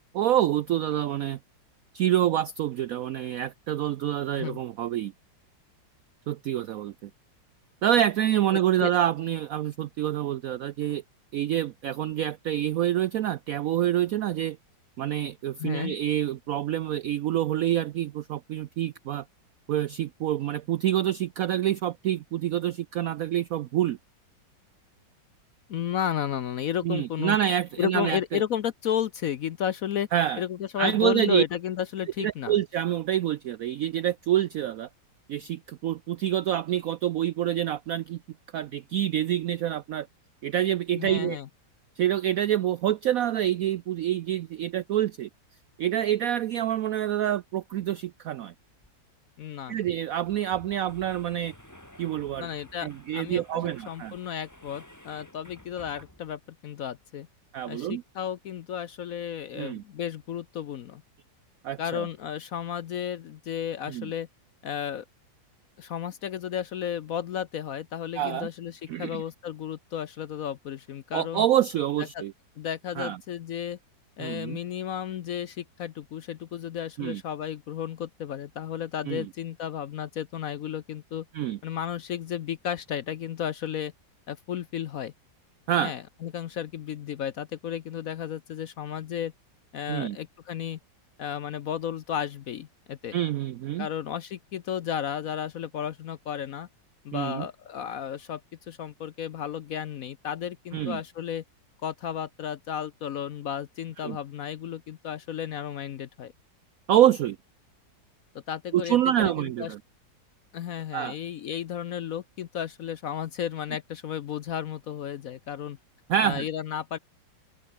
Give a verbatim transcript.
ও ও তো দাদা মানে চির বাস্তব, যেটা মানে একটা দল তো দাদা হুম, এরকম হবেই, সত্যি কথা বলতে। তবে একটা জিনিস মনে করি দাদা, আপনি আপনি সত্যি কথা বলতে দাদা, যে এই যে এখন যে একটা এ হয়ে রয়েছে না, ট্যাবু হয়ে রয়েছে না, যে মানে ফিনা হ্যাঁ, এ প্রবলেম এইগুলো হলেই আর কি সবকিছু ঠিক, বা আহ, শিক- মানে পুঁথিগত শিক্ষা থাকলেই সব ঠিক, পুঁথিগত শিক্ষা না থাকলেই সব ভুল। না, না, না, না, না, এরকম হুম, কোনো না না এক- না এরকম না এর একটা, এরকমটা চলছে কিন্তু আসলে হ্যাঁ, এরকমটা সবাই আমি বলতে চাইছি, বললেও এটা কিন্তু আসলে ঠিক যেটা না। চলছে আমি ওটাই বলছি দাদা, এই যে যেটা চলছে দাদা, যে শিক্ষা পু- পুঁথিগত আপনি কত বই পড়েছেন, আপনার কি শিক্ষা ডে- কি ডেজিগনেশন আপনার, এটা যে এটাই হ্যাঁ, মেন। হ্যাঁ। সেরকম এটা যে ব- হচ্ছে না দাদা, এই যে এই পু- এই যে এটা চলছে, এটা এটা আর কি আমার মনে হয় দাদা প্রকৃত শিক্ষা নয়। না, ঠিক আছে, আপনি আপনি আপনার মানে কি বলবো আর না, না, এটা কি, এ আমি দিয়ে আপনার হবে সাথে না। হ্যাঁ, সম্পূর্ণ একমত। আ তবে কি দাদা আরেকটা ব্যাপার কিন্তু আছে। হ্যাঁ আ বলুন। শিক্ষাও কিন্তু আসলে এ হুম, বেশ গুরুত্বপূর্ণ। আচ্ছা। কারণ আ সমাজের যে হুম, আসলে অ্যা সমাজটাকে যদি আসলে বদলাতে হয় তাহলে হ্যাঁ, কিন্তু আসলে শিক্ষা ব্যবস্থার গুরুত্ব আসলে তত অপরিসীম। অ- কারণ অবশ্যই দেখা অবশ্যই। দেখা হ্যাঁ, যাচ্ছে যে অ্যা হুম, মিনিমাম যে শিক্ষাটুকু সেটুকু যদি আসলে হুম, সবাই গ্রহণ করতে পারে তাহলে তাদের হুম, চিন্তা ভাবনা চেতনা এগুলো কিন্তু হুম, মানে মানসিক যে বিকাশটা এটা কিন্তু আসলে অ্যা ফুলফিল হয়। হ্যাঁ, হ্যাঁ? অনেকাংশে আরকি বৃদ্ধি পায়। তাতে করে কিন্তু দেখা যাচ্ছে যে সমাজের অ্যা হুম, একটুখানি আ মানে বদল তো আসবেই এতে। হুম, হুম, হুম, কারণ অশিক্ষিত যারা, যারা আসলে পড়াশোনা করে না বা হুম, আ সবকিছু সম্পর্কে ভালো জ্ঞান নেই, তাদের কিন্তু হুম, আসলে কথাবার্তা, চালচলন বা হুম, চিন্তাভাবনা এগুলো কিন্তু আসলে ন্যারো মাইন্ডেড হয়। অবশ্যই। তো তাতে করে প্রচন্ড এতে করে ন্যারো কিন্তু মাইন্ডেড আস হয়। হ্যাঁ, হ্যাঁ, হ্যাঁ, এই, এই ধরনের লোক কিন্তু আসলে সমাজের মানে একটা সময় বোঝার মতো হয়ে যায়। কারণ আ হ্যাঁ, হ্যাঁ। এরা না পারে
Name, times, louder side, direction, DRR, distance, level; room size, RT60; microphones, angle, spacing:
voice 1, 0.1-1.4 1.9-5.1 6.3-7.1 7.8-11.0 11.3-14.6 15.0-19.2 19.7-24.0 26.8-28.4 30.1-30.4 30.8-31.4 32.2-34.9 35.3-38.2 38.5-40.1 40.4-41.4 42.0-45.3 45.8-48.5 49.7-51.5 52.0-52.5 52.8-54.1 57.5-58.0 59.5-59.8 61.6-62.1 63.9-64.1 68.1-68.5 68.9-69.2 71.1-72.3 73.0-73.2 74.2-74.6 77.0-77.2 79.1-79.3 81.3-81.6 85.7-85.9 89.9-90.2 93.1-93.9 97.1-97.5 100.7-101.0 104.0-104.2 106.9-107.4 108.7-109.8 110.9-111.1 116.1-116.4, right 11 dB, 75° right, 0.8 m, -27 dB
voice 2, 15.6-16.0 25.7-27.4 27.8-30.1 30.4-32.5 41.0-41.5 49.4-49.8 52.4-53.6 53.9-57.3 57.7-61.0 61.8-64.3 64.6-65.0 65.8-71.5 72.0-72.2 72.6-73.8 74.2-81.3 81.6-83.9 84.3-85.1 85.8-89.3 89.7-90.8 91.2-93.2 93.8-96.7 97.0-98.4 98.7-101.4 101.8-106.3 108.5-109.7 110.5-115.8 116.2-117.0, left 9 dB, 65° left, 0.9 m, -33 dB
Door opening, 48.8-48.9 49.2-49.3 50.0-56.4, left 1 dB, 10° left, 4.0 m, -52 dB
open air
omnidirectional pair, 2.0 m